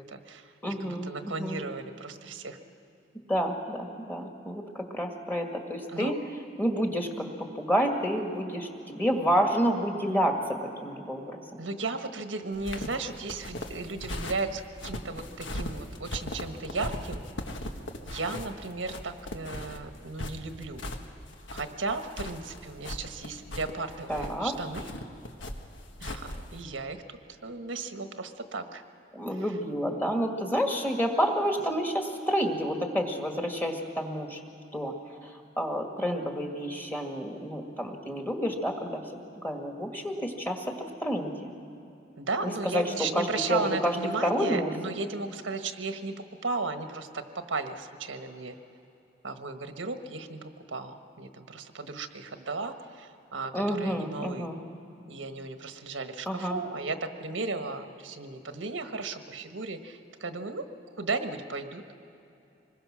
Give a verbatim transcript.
Это их как будто Мгм, мгм. наклонировали просто всех. Да, да, да. Вот как раз про это. То есть ты Ну не будешь как попугай, ты будешь тебе важно выделяться каким-либо образом. ну, я вот выде не знаешь, вот если выд э, люди выделяются каким-то вот таким вот очень чем-то ярким, я, например, так, э, ну, не люблю. Хотя, в принципе, у меня сейчас есть леопардовые Так. штаны, и я их тут, э, носила просто так. М, любила, да. Но ты знаешь, леопардовые штаны щас в тренде. Вот опять же, возвращаясь к тому, что, а, трендовые вещи, они, ну, там, ты не любишь, да, когда все попугаи, но, в общем-то, сейчас это в тренде. Да, Не но я, сказать, что у видишь, не каждый обращала на первый и это каждый второй внимание, но носит. я те могу сказать, что я их не покупала, они просто так попали случайно мне, а, в мой гардероб. Я их не покупала. Мне там просто подружка их отдала, а, которой они Мгм, малы, мгм. и они у неё просто лежали в Ага. шкафу, а я так примерила. То есть они мне по длине хорошо, по фигуре. Такая думаю: "Ну, куда-нибудь пойдут".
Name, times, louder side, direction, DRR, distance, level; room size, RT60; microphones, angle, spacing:
voice 1, 0.1-2.6 5.9-6.1 11.6-17.2 18.1-20.8 21.5-24.9 26.0-28.8 29.3-29.6 42.2-46.1 46.4-48.6 49.2-54.5 55.1-60.6 60.9-61.8, right 3 dB, 90° right, 7 dB, 1.3 m, -35 dB
voice 2, 0.6-1.1 1.4-1.6 3.3-6.2 6.6-7.3 7.5-11.7 24.1-24.5 29.1-34.4 34.7-34.9 35.2-39.0 39.4-41.5 42.4-44.0 44.2-44.7 53.5-54.5 56.3-56.6, equal, 10° left, 2 dB, 2.0 m, -29 dB
sound 1, 12.5-26.6, left 1 dB, 80° left, 1.5 m, -39 dB
25.5 x 21.0 x 6.2 m, 2.8 s
head